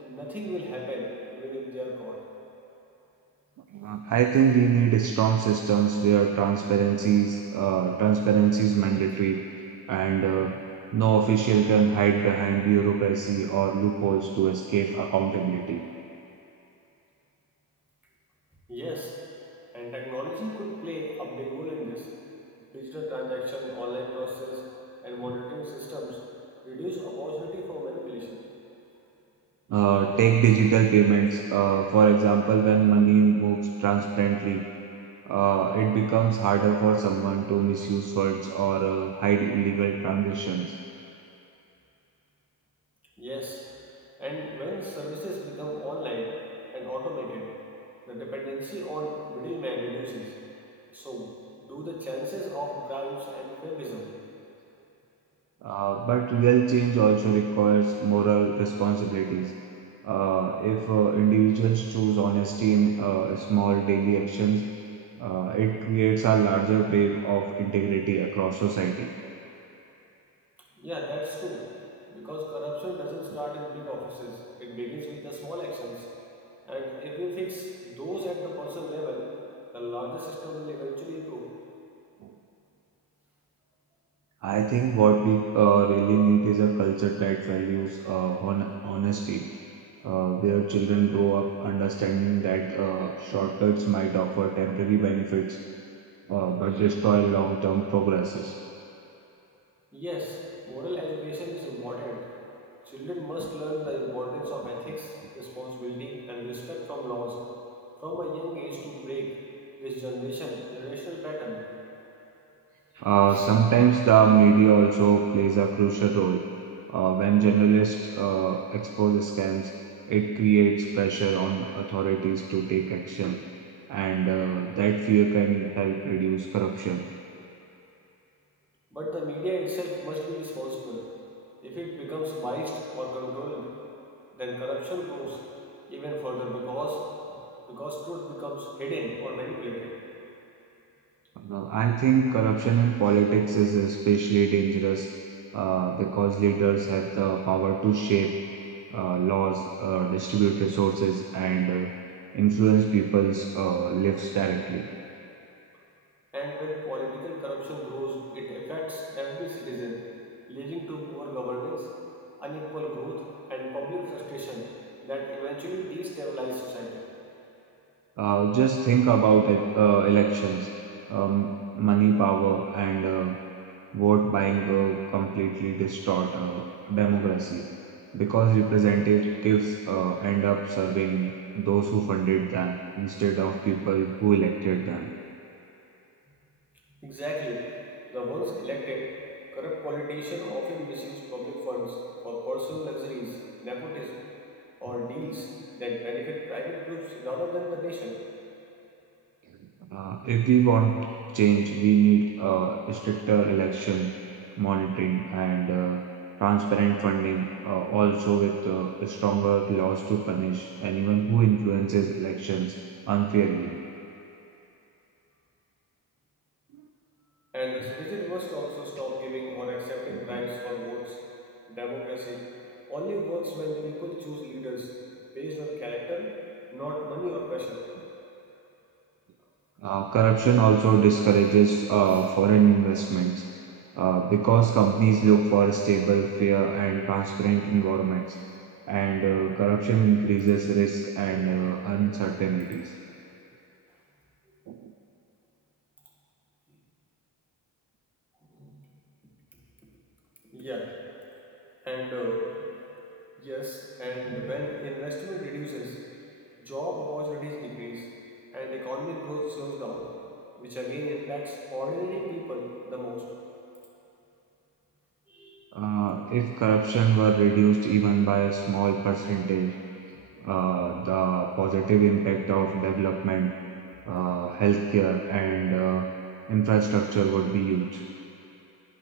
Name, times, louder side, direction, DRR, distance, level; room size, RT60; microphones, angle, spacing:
voice 1, 0.1-2.2 18.7-19.2 19.7-22.1 22.6-24.6 25.0-26.2 26.6-28.4 43.2-43.6 44.2-46.3 46.7-47.5 48.0-50.3 50.9-51.3 51.6-54.1 70.8-71.6 72.1-76.1 76.6-79.3 79.7-81.5 99.9-100.4 100.7-102.2 102.8-107.4 108.0-109.4 109.8-111.6 113.3-113.5 128.9-131.0 131.6-133.7 134.3-135.4 135.9-137.4 137.7-140.0 156.3-160.0 160.5-161.9 162.4-164.7 165.0-167.0 187.0-187.6 188.1-189.1 189.5-194.1 194.8-198.2 217.5-221.2 221.7-222.4 222.9-224.9 225.3-226.3 226.7-227.8 232.1-232.2 248.5-248.8 250.5-250.9 251.8-252.7 253.4-256.0 256.6-258.1 258.5-260.1 260.6-263.3 265.3-265.6, equal, 5° right, -4 dB, 1.7 m, -34 dB
voice 2, 3.7-9.4 9.9-10.6 10.9-15.8 29.7-34.7 35.3-40.8 55.6-59.5 60.0-64.9 65.2-69.1 82.2-82.3 84.4-89.5 90.0-95.6 96.3-98.6 112.9-116.4 116.9-119.7 120.1-123.5 123.9-127.0 141.4-145.1 145.5-148.3 148.9-151.9 152.3-154.9 168.2-170.7 171.1-173.4 173.9-177.6 178.1-185.1 199.9-201.0 201.3-206.0 206.4-212.8 213.1-213.8 216.7-216.8 220.3-220.4 229.8-233.5 233.9-238.4 238.9-243.0 244.7-244.9 265.7-269.8 270.0-270.1 270.4-273.5 274.1-276.1 276.5-278.0, right 8 dB, 45° right, 6 dB, 0.4 m, -23 dB
10.0 x 5.6 x 3.2 m, 2.9 s
supercardioid pair, 40°, 49 cm